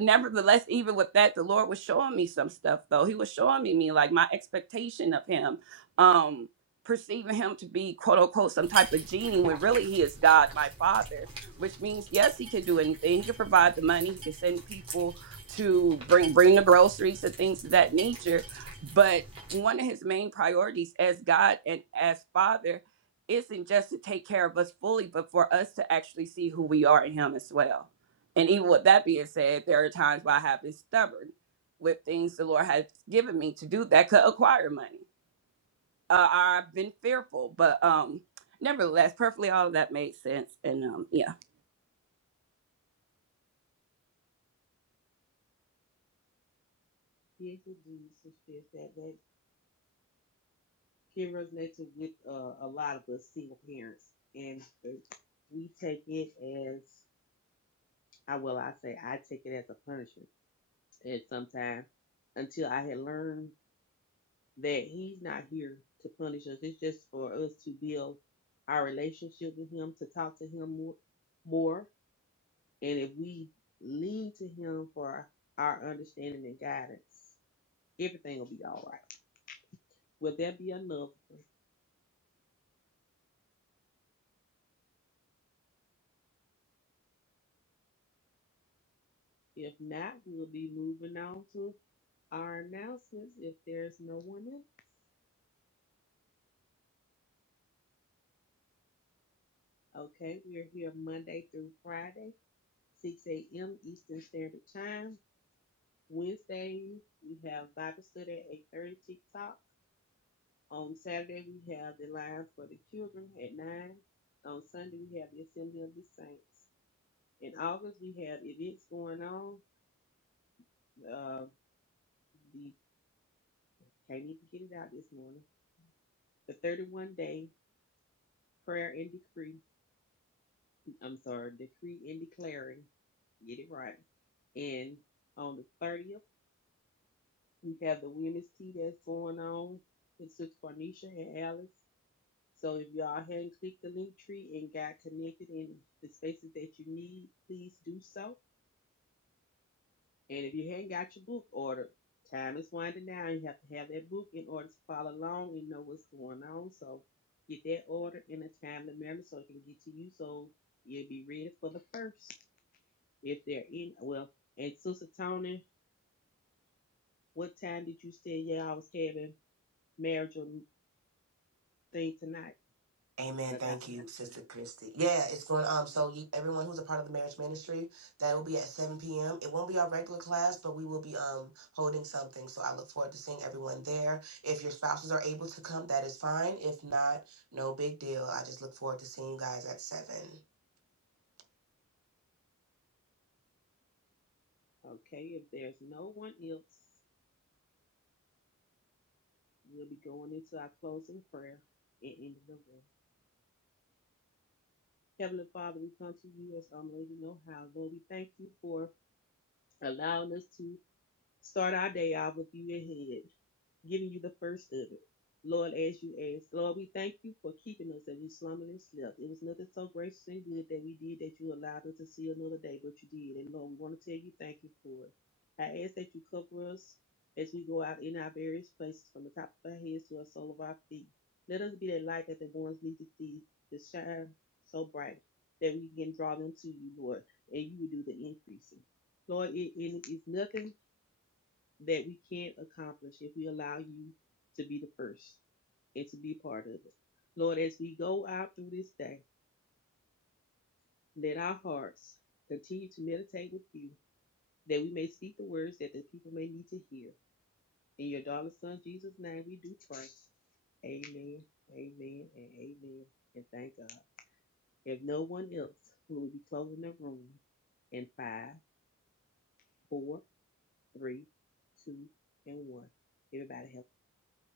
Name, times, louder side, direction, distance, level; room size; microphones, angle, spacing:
voice 1, 0.0-6.5 6.9-11.3 11.6-19.2 19.5-22.8 23.3-27.8 28.4-31.3 31.8-34.9 36.1-38.2 38.6-41.3, right 7 dB, 55° right, 0.4 m, -25 dB
sound 1, 8.6-19.6, right 2 dB, 25° right, 4.1 m, -42 dB
voice 2, 47.4-49.2 51.1-54.0 54.3-55.0 55.5-57.0 58.3-60.3 61.0-61.9 62.4-63.5 64.6-68.2 68.7-70.9 71.4-71.9 72.8-73.5 73.8-75.3 75.6-77.0 78.0-79.0 79.5-79.6 80.2-81.4 89.6-91.7 92.3-94.6 99.9-102.3 103.0-105.2 106.1-109.6 110.7-114.0 114.4-116.4 117.4-119.6 121.0-121.5 122.5-122.7 124.1-125.4 126.5-127.5 128.7-129.6 130.9-132.9 133.4-134.0 134.5-135.0 135.4-136.2 137.6-139.8 140.2-141.7 142.6-148.3 150.3-151.9 152.2-157.0 157.5-160.5 160.9-162.3 163.2-164.3 164.6-165.6 167.4-169.3 170.0-170.6 171.9-172.5 173.5-174.4 194.8-196.6 199.6-201.6 202.0-202.8 205.2-208.9 209.8-210.8 211.4-213.2 213.8-215.0 215.4-224.6 224.8-225.1 225.6-226.9 227.4-231.1 231.5-233.4 233.7-234.3 234.7-235.2 235.6-237.2 237.5-238.8 239.3-240.7 241.8-244.1 244.5-245.4 245.9-246.9 247.4-249.2 251.2-252.2 252.5-254.0 254.7-257.1 258.0-260.3 260.8-263.0 263.3-264.0 264.9-265.7 266.1-267.4 267.9-268.6 269.9-270.2 270.9-271.3 271.9-272.1 272.5-272.9 273.3-273.8, left 4 dB, 40° left, 0.6 m, -40 dB
voice 3, 173.2-190.4, right 3 dB, 85° right, 1.9 m, -35 dB
8.1 x 5.3 x 4.7 m
head